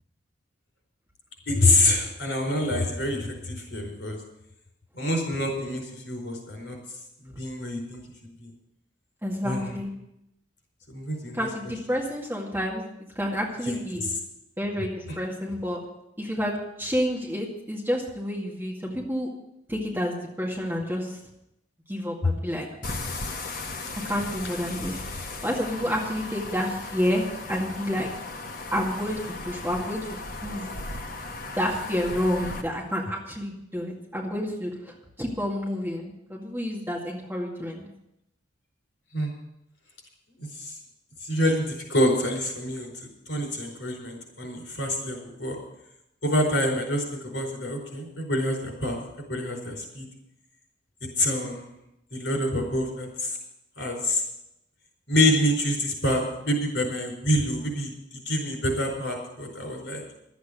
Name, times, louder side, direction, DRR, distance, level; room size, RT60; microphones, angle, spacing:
voice 1, 1.5-4.2 4.9-6.8 7.2-8.5 9.4-9.7 10.9-11.7 13.7-14.1 39.1-39.3 40.4-40.7 41.2-42.9 43.3-45.6 46.2-50.1 51.0-51.7 52.1-53.4 53.8-54.2 55.1-60.0, left 1 dB, 60° left, 1 dB, 4.7 m, -27 dB
voice 2, 9.2-9.9 11.3-12.8 13.2-14.0 14.6-15.8 16.2-19.3 19.7-21.2 21.9-22.7 23.0-23.1 24.1-28.1 28.7-30.7 31.6-37.9, equal, 10° right, -3 dB, 2.1 m, -29 dB
sound 1, 22.8-32.6, left 2 dB, 45° left, 1.3 m, -36 dB
12.5 x 8.2 x 8.0 m, 0.85 s
head